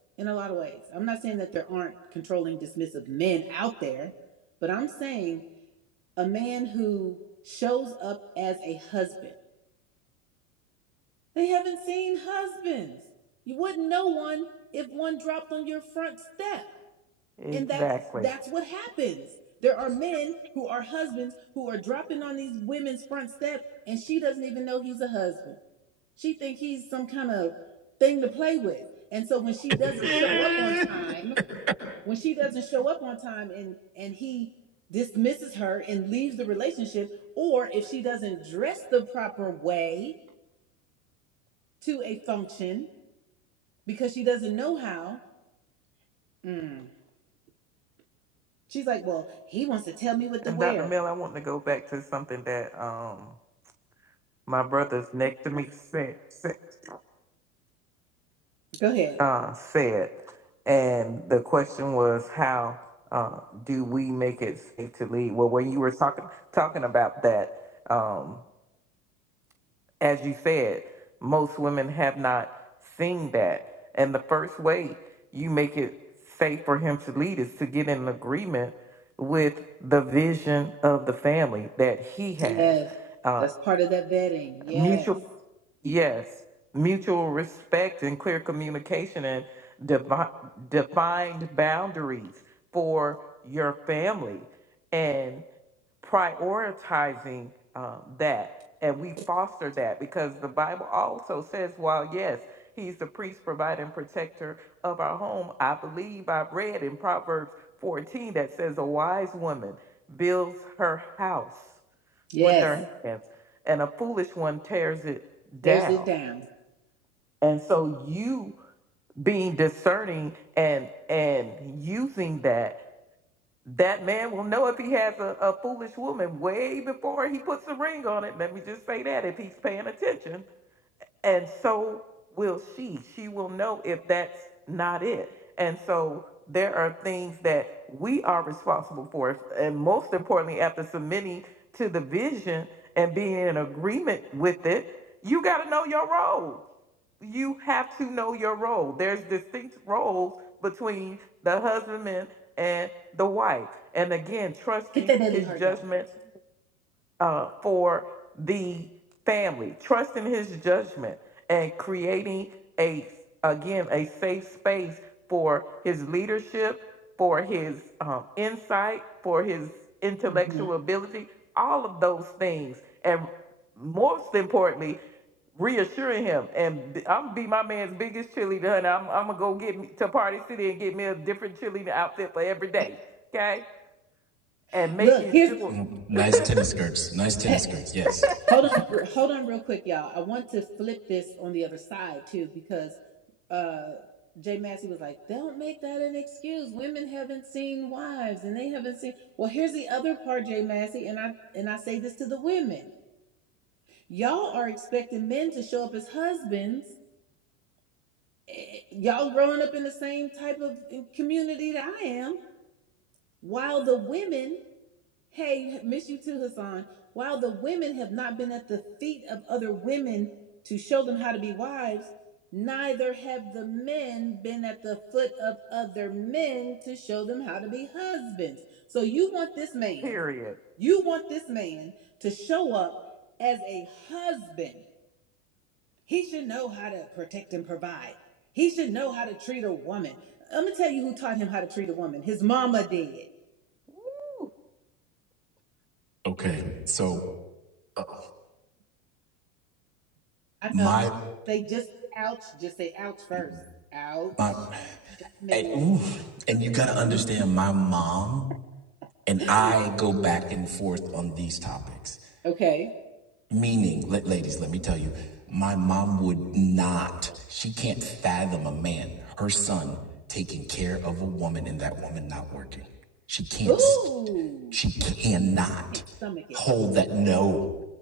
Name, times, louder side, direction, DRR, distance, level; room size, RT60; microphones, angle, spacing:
voice 1, 0.2-4.1 4.6-5.4 6.2-7.2 7.4-9.3 11.4-13.0 13.5-14.5 14.7-16.6 17.5-17.9 18.2-19.3 19.6-23.6 23.9-25.6 26.2-27.5 28.0-28.8 29.1-31.4 32.1-34.5 34.9-37.1 37.4-40.1 41.8-42.9 43.9-45.2 46.4-46.9 48.7-50.9 58.8-59.2 82.4-82.9 83.4-85.1 99.2-99.3 112.3-112.7 115.6-116.5 154.9-155.8 170.3-170.7 184.7-185.5 187.5-187.6 188.5-192.9 193.5-194.0 194.4-202.8 203.9-206.8 208.5-212.4 213.4-214.6 215.3-216.8 217.2-220.3 220.7-222.1 222.5-230.2 230.8-231.9 232.2-232.9 233.4-234.8 236.1-238.1 238.6-240.2 240.5-243.3 250.6-250.9 251.5-251.9 252.1-253.5 253.9-254.3 255.4-255.9 256.9-257.5 259.4-259.7 262.4-262.9 267.3-267.4 273.7-274.8 275.9-276.6, right 10 dB, 65° right, 8 dB, 1.7 m, -28 dB
voice 2, 17.4-18.2 50.5-53.3 54.5-56.1 56.4-56.5 56.8-57.0 59.2-60.1 60.7-62.8 63.1-67.5 67.9-68.4 70.0-70.8 71.2-72.5 72.8-73.6 73.9-75.0 75.3-75.9 76.3-78.7 79.2-82.7 83.2-83.5 84.7-85.2 85.8-86.2 86.7-90.3 90.6-92.3 92.7-93.2 93.5-94.4 94.9-95.4 96.0-97.5 97.7-98.5 98.8-102.4 102.8-107.5 107.8-109.8 110.1-111.5 112.4-113.2 113.6-115.2 115.6-116.0 117.4-118.7 119.2-122.7 123.7-130.4 131.2-132.0 132.4-134.3 134.7-142.7 143.0-144.8 145.2-146.6 147.2-150.3 150.6-152.3 152.6-153.7 153.9-156.1 157.2-158.0 158.4-158.9 159.3-161.2 161.5-163.1 163.4-165.0 165.3-166.8 167.2-169.7 170.0-171.3 171.5-172.8 173.0-173.3 173.8-175.1 175.6-182.9 183.3-183.6 184.7-185.1 185.6-185.7 186.1-186.7 188.0-188.6 230.0-230.6 244.0-244.5, right 2 dB, 5° right, 11 dB, 0.8 m, -27 dB
voice 3, 29.7-30.9 31.4-31.5 185.8-188.3 246.2-247.2 248.0-248.2 250.7-251.1 253.5-253.6 254.4-258.5 259.3-262.2 263.5-270.0 270.3-272.9 273.3-273.9 274.7-276.0 276.5-277.7, right 4 dB, 35° right, 2 dB, 7.4 m, -26 dB
30.0 x 27.0 x 6.5 m, 0.97 s
figure-of-eight pair, 85°, 42 cm